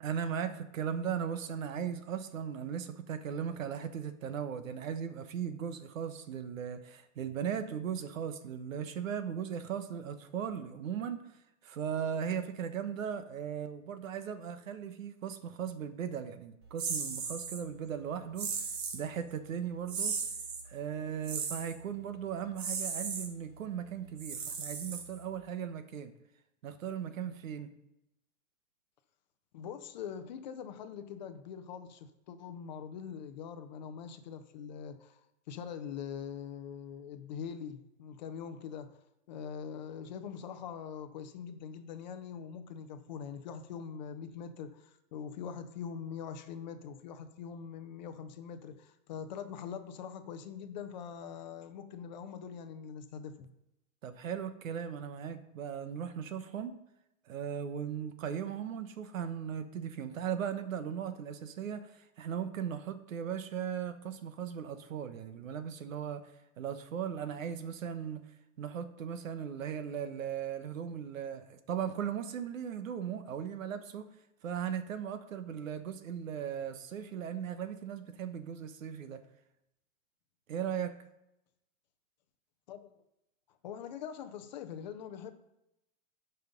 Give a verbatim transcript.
انا معاك في الكلام ده. انا بص، انا عايز اصلا، انا لسه كنت هكلمك على حتة التنوع دي. انا عايز يبقى فيه جزء خاص لل... للبنات، وجزء خاص للشباب، وجزء خاص للاطفال عموما. فهي فكرة جامدة. آه، وبرضه عايز ابقى اخلي فيه قسم خاص بالبدل، يعني قسم خاص كده بالبدل لوحده. ده حتة تاني برضه. آه، فهيكون برضو اهم حاجة عندي ان يكون مكان كبير. فاحنا عايزين نختار اول حاجة المكان. نختار المكان فين؟ بص، في كذا محل كده كبير خالص شفتهم معروضين للإيجار أنا وماشي كده في ال- في شارع ال- الدهيلي من كام يوم كده. آه، شايفهم بصراحة كويسين جدا جدا يعني، وممكن يكفونا يعني. في واحد فيهم مية متر، وفي واحد فيهم مية وعشرين متر، وفي واحد فيهم مية وخمسين متر. فثلاث محلات بصراحة كويسين جدا، فممكن نبقى هم دول يعني اللي نستهدفهم. طب حلو الكلام، انا معاك بقى. نروح نشوفهم آه ونقيمهم ونشوف هنبتدي فيهم. تعالى بقى نبدأ بالنقط الأساسية. احنا ممكن نحط يا باشا قسم خاص بالأطفال، يعني بالملابس اللي هو الأطفال. أنا عايز مثلا نحط مثلا اللي هي ال- ال- الهدوم. ال- طبعا كل موسم ليه هدومه أو ليه ملابسه. فهنهتم أكتر بالجزء ال- الصيفي، لأن أغلبية الناس بتحب الجزء الصيفي ده. إيه رأيك؟ طب هو احنا كده كده عشان في الصيف يعني، غير ان هو بيحب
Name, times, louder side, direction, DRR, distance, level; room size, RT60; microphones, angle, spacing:
voice 1, 0.0-11.2 11.6-18.5 18.9-20.1 20.7-26.1 26.6-27.7 54.0-56.7 57.3-66.2 66.6-68.2 68.6-74.1 74.4-79.2 80.5-80.9, right 8 dB, 75° right, 11 dB, 1.1 m, -37 dB
sound 1, 16.8-17.6 18.4-19.0 19.9-20.6 21.2-21.7 22.6-23.3 24.2-25.3, right 5 dB, 50° right, 1.6 m, -36 dB
voice 2, 29.5-35.2 35.5-39.0 39.3-53.5 82.7-82.9 83.6-85.3, left 7 dB, 35° left, 8 dB, 0.6 m, -43 dB
9.5 x 5.6 x 5.2 m, 0.86 s
supercardioid pair, 165°, 40 cm